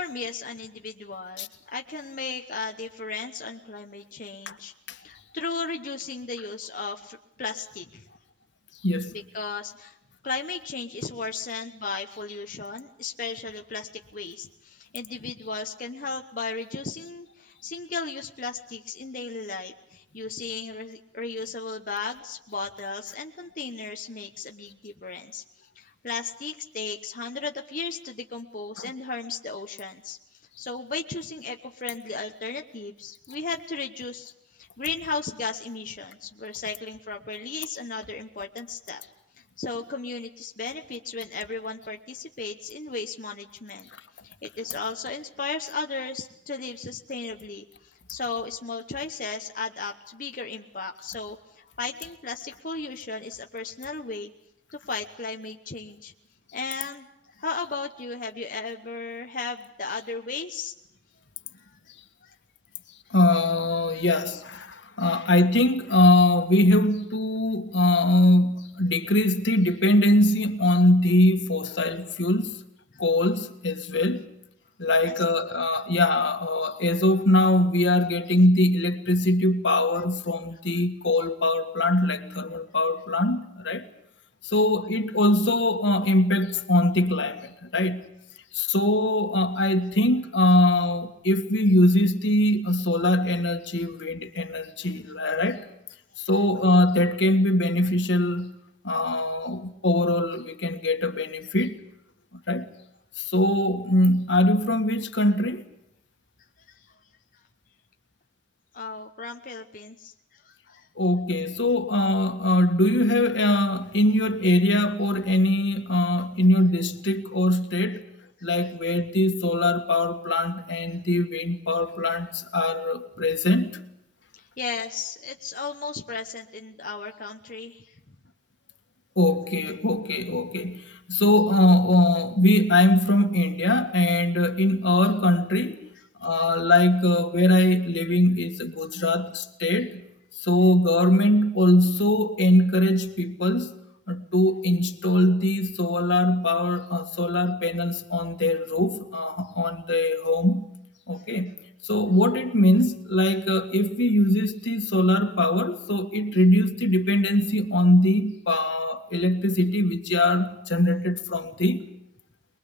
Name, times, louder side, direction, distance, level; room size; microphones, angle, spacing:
voice 1, 0.0-8.0 9.1-10.0 10.2-25.4 25.8-30.2 30.6-39.0 39.6-43.9 44.2-54.3 54.7-56.1 56.5-57.1 57.4-60.7 62.2-62.3 63.9-64.0 74.9-75.1 94.8-94.9 106.7-106.9 108.7-110.9 124.3-128.1 138.9-139.0 151.1-151.2, left 4 dB, 45° left, 1.1 m, -35 dB
voice 2, 8.8-9.2 28.8-28.9 63.1-72.5 73.0-74.2 74.8-83.9 84.4-88.0 88.5-95.6 96.3-98.5 98.8-101.8 102.5-102.7 103.2-105.6 111.0-118.1 118.4-123.7 129.2-135.8 136.2-140.0 140.4-143.7 144.1-150.7 151.1-151.5 151.8-161.8, left 1 dB, 80° left, 1.8 m, -22 dB
23.5 x 22.5 x 8.4 m
head